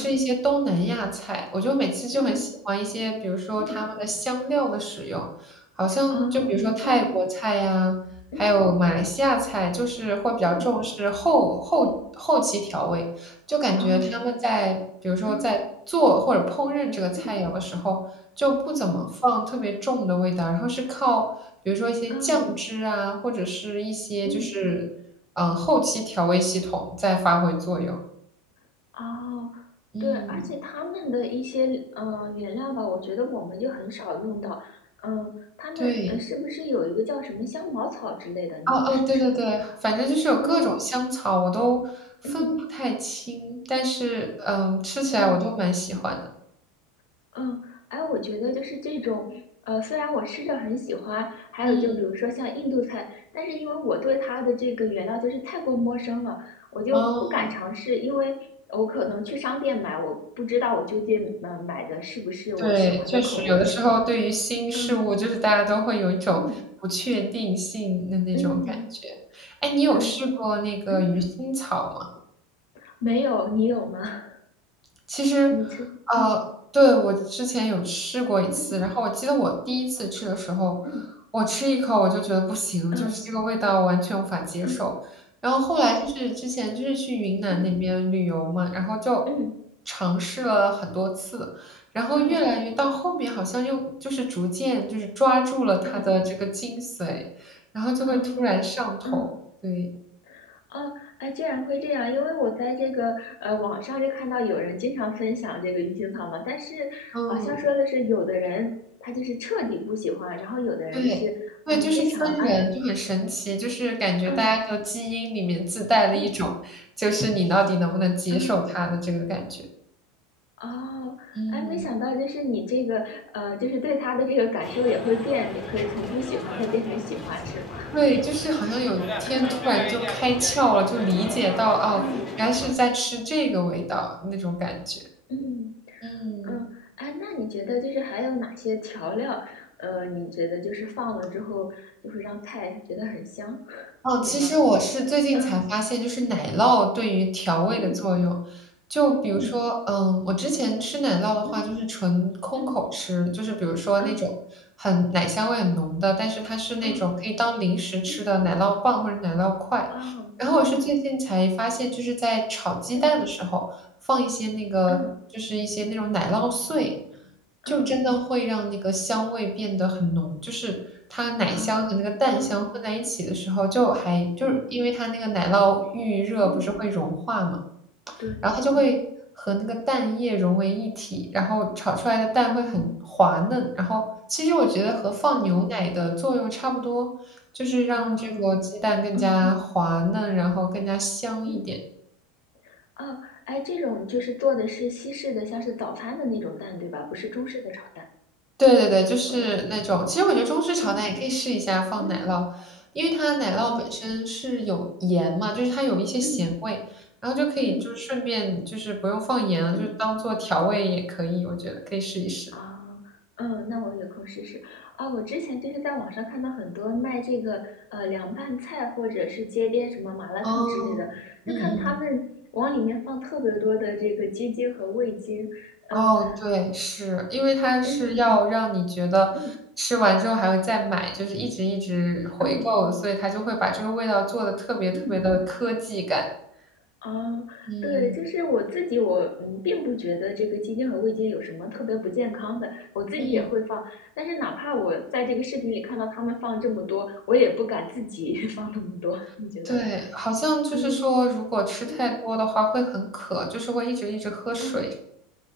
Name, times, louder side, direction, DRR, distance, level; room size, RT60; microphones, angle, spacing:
voice 1, 0.0-8.0 8.4-14.8 15.0-15.6 15.9-18.0 18.4-21.3 21.6-24.8 25.4-28.0 29.9-30.4 35.8-36.1 38.7-42.1 42.3-46.2 51.6-52.0 56.9-57.5 62.6-66.4 66.8-68.6 69.0-72.1 75.1-75.5 76.1-76.4 76.7-81.0 81.3-84.9 85.4-89.2 89.9-99.3 99.6-99.9 107.1-107.6 110.9-111.2 111.7-119.7 121.3-121.9 127.9-132.0 132.4-135.0 136.0-136.6 144.0-148.6 148.9-154.3 154.8-160.1 160.4-163.6 164.1-165.0 165.3-167.0 167.7-170.8 171.1-177.6 178.4-179.0 179.4-184.0 184.3-187.1 187.5-191.8 198.6-212.5 220.4-221.1 221.5-222.0 225.9-236.3 237.7-238.1 243.2-243.5 249.6-254.9, right 1 dB, 10° right, 0 dB, 0.8 m, -24 dB
voice 2, 2.1-2.4 3.6-3.8 6.1-6.5 6.8-7.2 8.3-8.5 10.5-10.6 13.8-14.2 15.3-15.5 17.2-17.3 18.9-19.1 22.1-22.4 24.2-24.5 28.9-29.6 30.0-34.7 35.0-35.3 35.6-38.9 39.1-39.3 40.4-40.7 42.2-42.5 45.1-45.4 47.3-58.3 58.7-63.7 64.7-65.0 66.4-66.5 68.3-68.9 69.9-70.1 70.9-71.1 72.8-74.4 75.5-75.9 76.1-76.3 78.6-78.7 80.8-81.0 82.9-83.2 84.6-84.9 85.7-85.9 87.5-87.7 89.3-89.5 92.2-92.4 95.8-96.1 98.1-98.6 99.0-99.3 100.3-108.7 109.0-111.3 111.7-112.6 114.2-114.5 116.1-116.3 118.3-118.5 120.6-127.9 129.3-129.5 131.9-132.3 135.3-143.9 144.2-144.5 145.3-145.6 147.8-148.0 149.1-149.6 151.4-151.6 152.6-152.8 154.0-154.2 156.8-157.0 158.1-158.3 159.9-160.3 160.6-160.8 162.9-163.1 164.9-165.1 167.6-167.9 171.5-171.9 172.4-172.5 174.4-174.6 176.4-176.6 178.2-178.4 178.7-178.8 182.5-182.7 185.3-185.5 187.9-188.5 189.1-189.4 191.4-191.6 192.6-198.0 199.3-199.7 200.8-201.0 202.0-202.2 203.6-203.9 206.2-206.5 207.6-207.9 209.7-209.9 212.5-213.0 213.4-222.2 222.5-226.1 227.8-228.2 229.3-229.5 232.4-232.7 234.9-235.2 237.0-250.1 250.7-251.1 251.9-252.0 254.6-254.9, left 4 dB, 80° left, 6 dB, 0.5 m, -29 dB
sound 1, 124.6-132.7, left 2 dB, 15° left, 0.4 m, -35 dB
5.5 x 2.4 x 3.2 m, 0.70 s
supercardioid pair, 150°, 0 cm